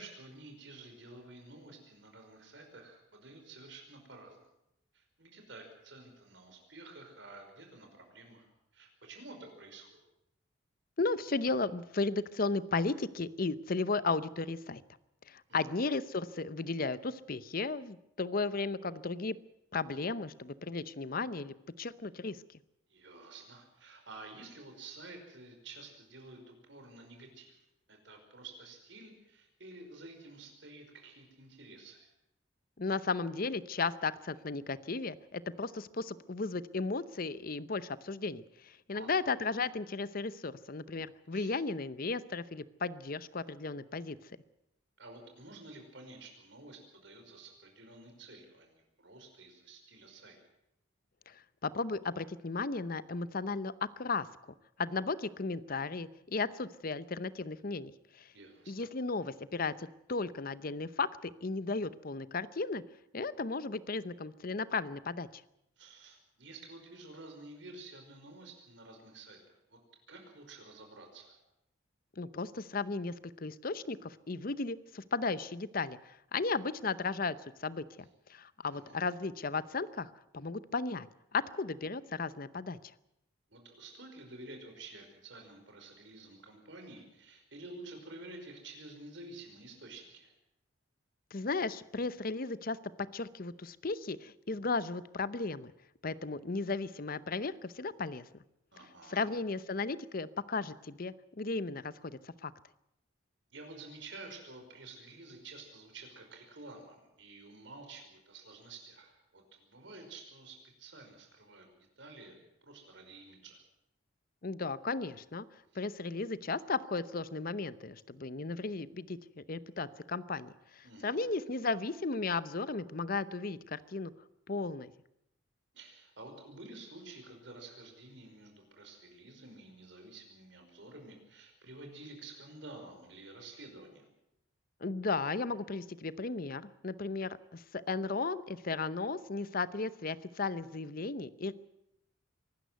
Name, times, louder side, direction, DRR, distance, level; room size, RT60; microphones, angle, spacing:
voice 1, 0.0-4.4 4.9-8.5 8.7-10.0 15.5-15.8 22.9-27.6 27.9-32.1 38.9-39.3 41.3-41.6 45.0-50.4 58.3-58.9 65.8-69.8 70.1-71.4 78.6-79.0 83.5-90.3 98.7-99.3 103.5-113.6 115.7-115.8 120.8-121.3 125.7-134.1, right 2 dB, 65° right, 4 dB, 5.3 m, -51 dB
voice 2, 11.0-14.8 15.3-19.4 19.7-22.4 32.8-44.2 51.3-54.3 54.8-58.3 58.7-62.8 63.1-65.4 72.2-82.8 91.3-92.8 93.1-95.7 96.0-98.3 99.1-101.9 102.2-102.5 114.4-115.4 115.7-124.1 124.5-124.9 134.8-141.5, left 3 dB, 45° left, 16 dB, 0.7 m, -35 dB
24.0 x 13.0 x 9.3 m, 0.83 s
head